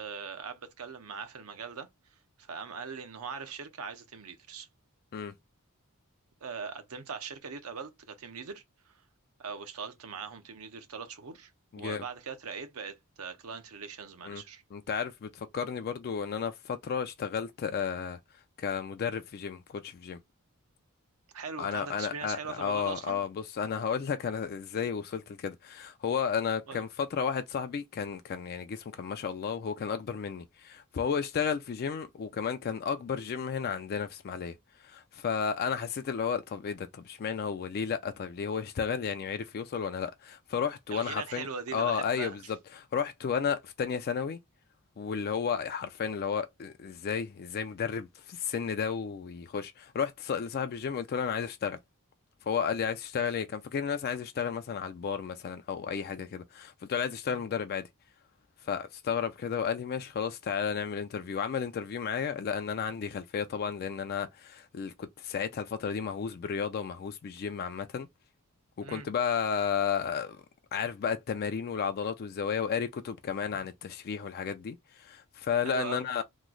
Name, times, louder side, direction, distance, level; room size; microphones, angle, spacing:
voice 1, 0.0-1.9 2.4-4.7 6.4-9.0 9.4-11.5 11.8-14.6 21.3-23.2 26.7-26.8 40.9-42.4 57.3-57.4 68.8-69.1 75.6-76.0, right 5 dB, 70° right, 0.7 m, -41 dB
voice 2, 11.7-12.0 14.2-14.4 14.7-18.2 18.6-20.2 21.6-34.5 34.8-41.5 41.7-44.4 45.0-51.8 52.5-57.9 58.6-68.1 68.9-70.4 70.7-76.2, left 6 dB, 45° left, 0.3 m, -33 dB
3.0 x 2.0 x 3.7 m
head